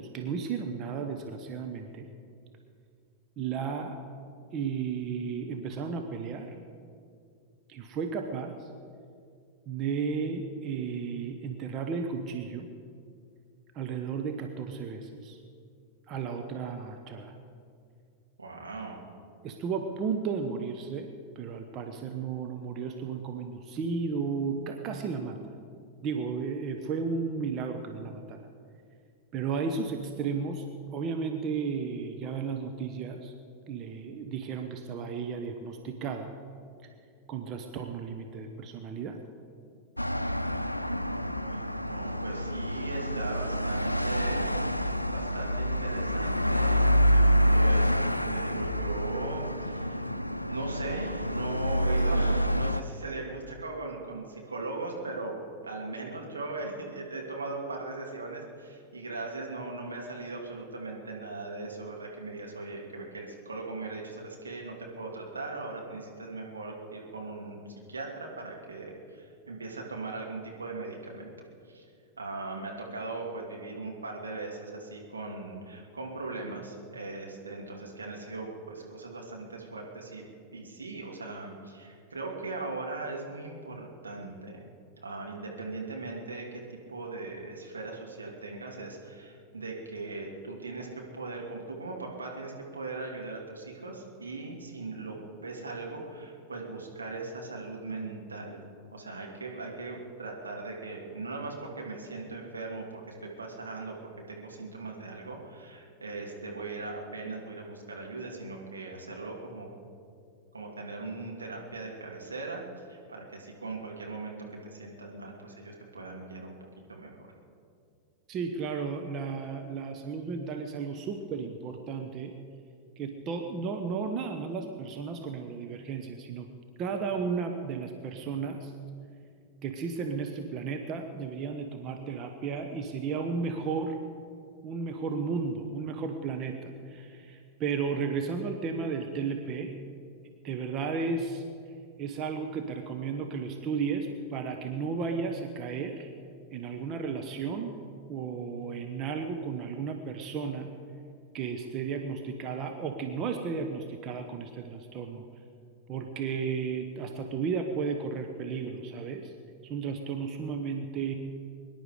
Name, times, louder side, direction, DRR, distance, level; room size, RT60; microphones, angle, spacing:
voice 1, 0.0-2.1 3.4-4.0 4.5-6.5 7.7-8.7 9.7-12.7 13.7-15.4 16.1-17.3 19.4-25.4 26.0-28.5 29.3-33.3 33.7-36.3 37.3-39.2 118.3-122.3 123.0-126.5 126.8-128.7 129.6-134.0 134.6-139.7 140.4-141.4 142.0-146.1 146.5-147.8 148.1-150.7 151.3-155.2 155.9-159.3 159.6-161.1, right 5 dB, 35° right, 4 dB, 1.1 m, -34 dB
voice 2, 18.4-19.0 41.1-50.1 50.5-67.6 67.9-71.3 71.7-71.8 72.2-80.2 80.5-84.7 85.0-86.4 86.7-98.6 98.9-109.7 110.5-112.6 112.9-114.4 114.6-116.5 116.9-117.1, right 3 dB, 75° right, -1 dB, 2.7 m, -39 dB
sound 1, 40.0-52.8, equal, 85° left, 0.5 m, -27 dB
23.5 x 11.0 x 5.0 m, 2.3 s
figure-of-eight pair, 90°, 0 cm